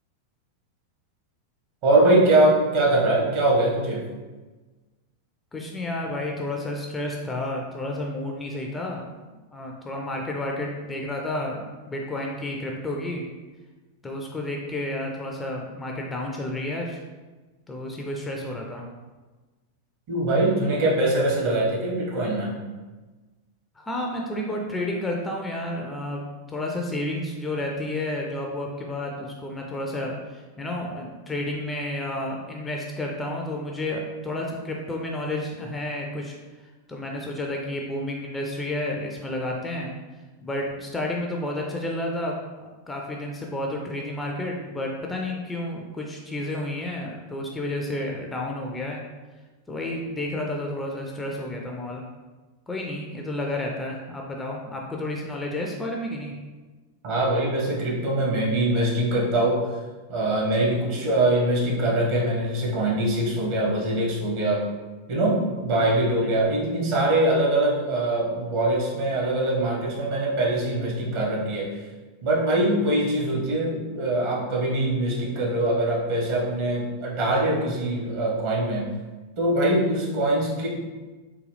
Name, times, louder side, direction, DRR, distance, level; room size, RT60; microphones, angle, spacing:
voice 1, 1.8-4.0 20.1-22.5 57.0-59.8 60.1-64.6 65.1-71.8 72.2-78.9 79.4-80.7, right 1 dB, 45° right, -3 dB, 1.0 m, -23 dB
voice 2, 5.5-9.1 9.5-13.3 14.0-17.0 17.7-18.8 23.8-26.2 26.5-36.4 36.9-39.9 40.4-42.3 42.6-49.0 49.7-52.0 52.7-56.3 66.2-66.5, left 1 dB, 10° left, 0 dB, 0.4 m, -31 dB
3.9 x 2.3 x 3.3 m, 1.3 s
figure-of-eight pair, 90°, 0 cm